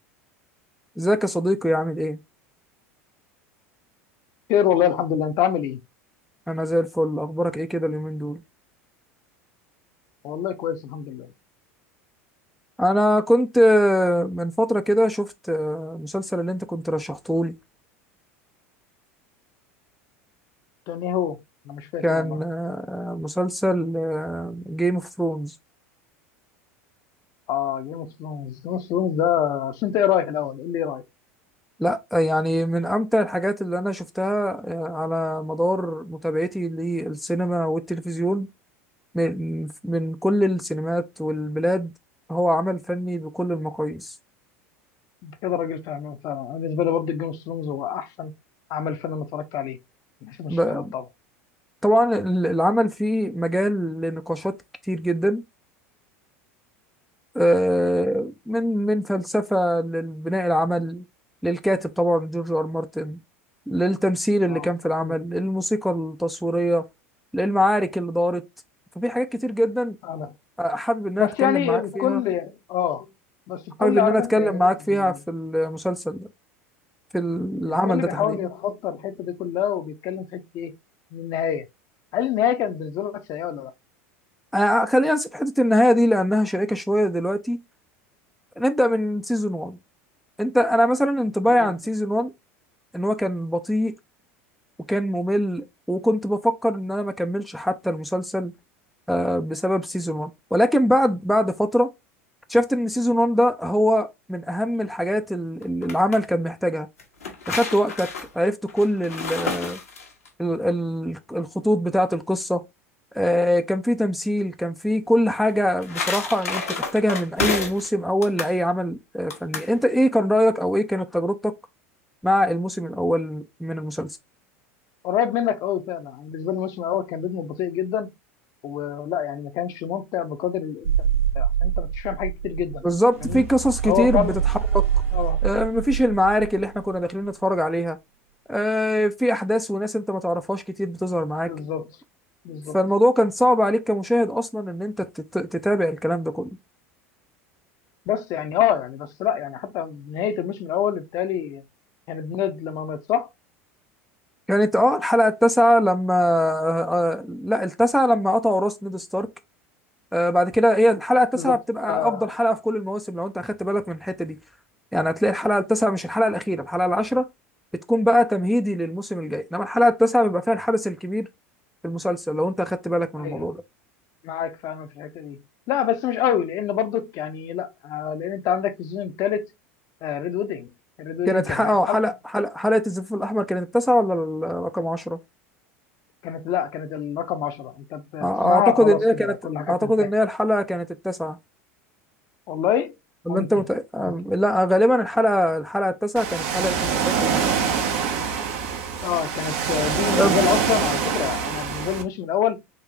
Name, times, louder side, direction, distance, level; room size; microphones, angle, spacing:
voice 1, 1.0-2.2 6.5-8.4 12.8-17.5 22.0-25.5 31.8-38.5 39.1-41.9 42.3-44.1 50.5-50.9 51.8-54.5 54.9-55.4 57.3-61.0 61.4-63.2 63.7-66.9 67.3-68.4 69.0-70.0 70.6-72.2 73.8-76.3 77.1-78.4 84.5-87.6 88.6-89.8 90.4-92.3 92.9-93.9 94.9-98.5 99.1-101.9 102.5-106.9 107.5-108.1 108.3-109.8 110.4-112.6 113.1-121.5 122.2-124.1 132.8-134.8 135.4-138.0 138.5-141.5 142.7-146.5 154.5-159.3 160.1-164.4 164.9-167.3 167.9-171.3 171.8-173.6 181.3-185.2 188.2-189.4 189.7-191.4 193.3-197.4 200.2-200.4, equal, ahead, 0.4 m, -23 dB
voice 2, 4.5-5.8 10.2-11.3 20.9-21.4 21.7-22.4 27.5-31.0 45.2-48.3 48.7-49.8 50.2-51.0 64.5-64.7 65.0-65.1 70.0-70.3 71.2-73.1 73.5-74.7 77.7-80.7 81.1-81.7 82.1-83.7 91.5-91.7 125.0-128.1 128.6-130.9 131.4-132.8 133.2-133.4 133.8-134.4 135.1-135.4 141.5-141.9 142.4-142.8 148.1-151.6 152.1-153.3 161.3-161.6 161.8-162.3 173.2-173.4 174.2-175.4 175.7-179.5 180.0-180.7 181.0-182.0 186.2-190.1 192.5-192.9 193.3-193.5 199.0-202.6, left 9 dB, 50° left, 0.6 m, -26 dB
sound 1, 105.6-106.2 107.0-110.3 115.4-117.9 118.2-118.6 119.3-119.7, left 4 dB, 85° left, 1.1 m, -29 dB
sound 2, 130.8-136.9, right 8 dB, 80° right, 1.4 m, -24 dB
Ocean, 196.2-202.0, right 6 dB, 60° right, 0.8 m, -24 dB
3.9 x 2.6 x 3.0 m
hypercardioid pair, 80°, 8 cm